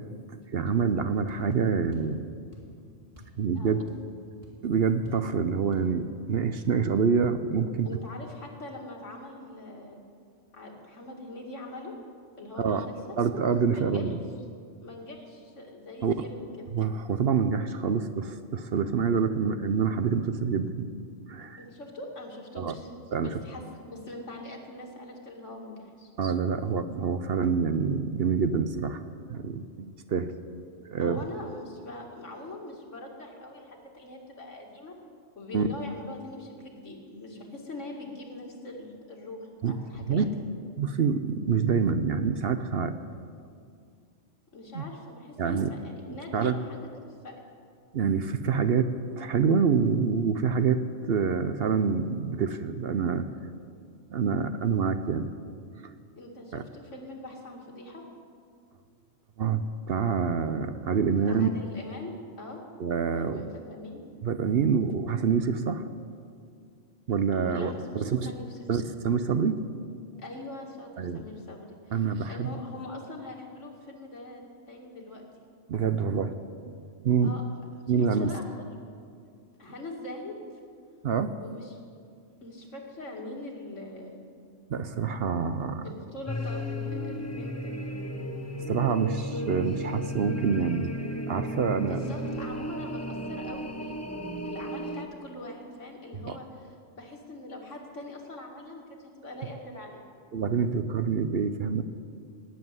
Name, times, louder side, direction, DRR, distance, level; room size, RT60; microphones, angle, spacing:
voice 1, 0.3-2.2 3.4-3.8 4.6-7.9 12.6-12.9 13.2-14.2 16.0-16.1 16.7-20.9 21.3-21.6 22.6-22.7 23.1-23.4 26.2-29.0 29.3-30.3 30.9-31.2 35.5-35.7 39.6-39.8 40.1-40.2 40.8-43.0 44.7-44.8 45.4-45.7 46.3-46.6 47.9-53.3 54.1-55.3 55.8-55.9 56.5-56.6 59.4-61.5 62.8-63.4 64.2-65.8 67.1-68.3 68.7-69.7 71.0-71.2 71.9-72.5 75.7-77.4 77.9-78.3 81.0-81.3 84.7-85.8 88.6-90.9 91.3-92.0 96.3-96.4 100.3-101.8, right 6 dB, 55° right, 10 dB, 0.8 m, -26 dB
sound 1, 1.3-1.5 1.9-2.2 2.5-2.7 3.2-3.4 3.7-4.2 4.4-4.6 5.0-5.3 5.7-5.9, left 2 dB, 35° right, 3.1 m, -49 dB
voice 2, 7.8-10.0 10.5-11.9 12.4-13.2 13.7-14.0 14.8-16.7 21.6-22.9 23.2-26.1 31.0-35.0 35.3-40.5 44.5-47.5 56.2-58.0 61.3-62.1 62.4-62.6 63.0-64.0 67.3-68.7 70.2-74.4 74.7-75.2 77.2-77.4 77.8-78.8 79.6-80.3 81.4-81.8 82.4-84.2 85.8-88.0 91.8-94.0 94.4-100.1, left 1 dB, 70° left, 1 dB, 2.4 m, -42 dB
voz na basílica arranjada, 86.3-95.1, equal, 15° left, 0.7 m, -34 dB
18.0 x 7.7 x 9.6 m, 2.3 s
omnidirectional pair, 1.3 m